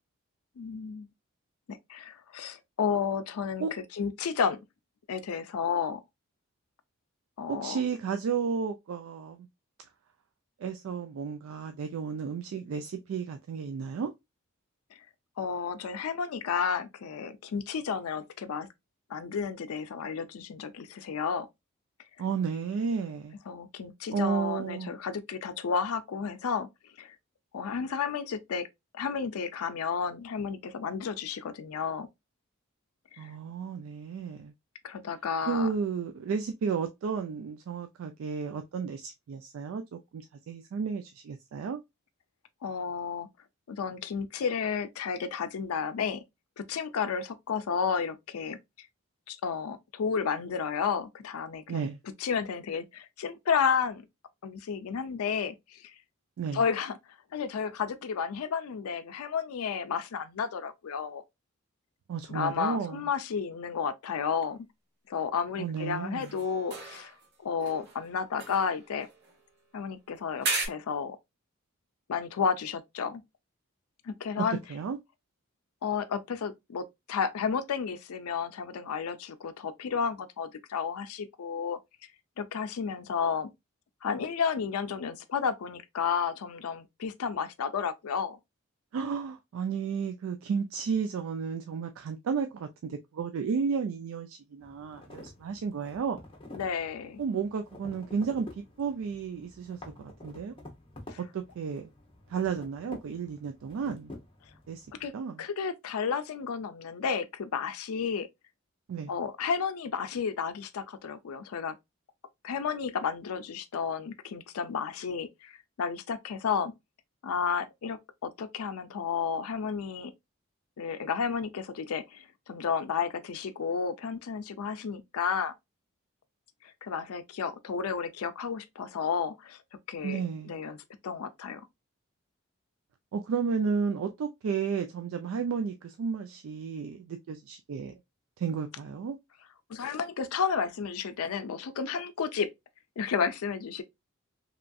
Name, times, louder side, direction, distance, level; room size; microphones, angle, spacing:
voice 1, 0.6-1.1 1.7-4.6 5.1-6.0 7.4-7.8 15.4-18.7 19.1-21.5 23.5-26.7 27.0-27.1 27.5-28.7 28.9-32.1 33.1-33.3 34.8-35.7 42.6-43.3 43.7-46.2 46.6-48.9 49.3-51.9 52.2-54.0 54.4-55.9 56.5-57.0 57.3-61.2 62.3-64.6 65.1-67.1 67.4-69.1 69.7-71.2 72.1-73.2 74.0-74.6 75.8-81.8 82.4-83.5 84.0-88.4 96.5-97.2 101.1-101.2 105.0-105.1 105.4-108.3 109.1-111.8 112.4-116.7 117.2-120.1 120.8-125.5 126.8-129.6 129.9-130.2 130.5-131.7 139.7-142.5 143.0-143.8, left 6 dB, 85° left, 0.4 m, -32 dB
voice 2, 7.5-9.4 10.6-14.1 22.2-23.4 24.1-24.9 33.2-34.5 35.5-41.8 51.7-52.0 56.4-56.6 62.1-63.0 65.6-66.3 74.4-74.5 74.7-75.0 88.9-96.2 97.2-100.5 101.2-101.9 102.3-104.1 104.7-104.9 105.1-105.4 108.9-109.1 130.0-130.6 133.1-137.9 138.4-139.2, right 6 dB, 75° right, 0.3 m, -33 dB
sound 1, 66.2-67.3 67.6-69.7 70.4-70.7, right 3 dB, 50° right, 0.9 m, -36 dB
sound 2, 94.6-105.1, left 1 dB, 25° left, 0.7 m, -49 dB
3.0 x 2.6 x 2.2 m
head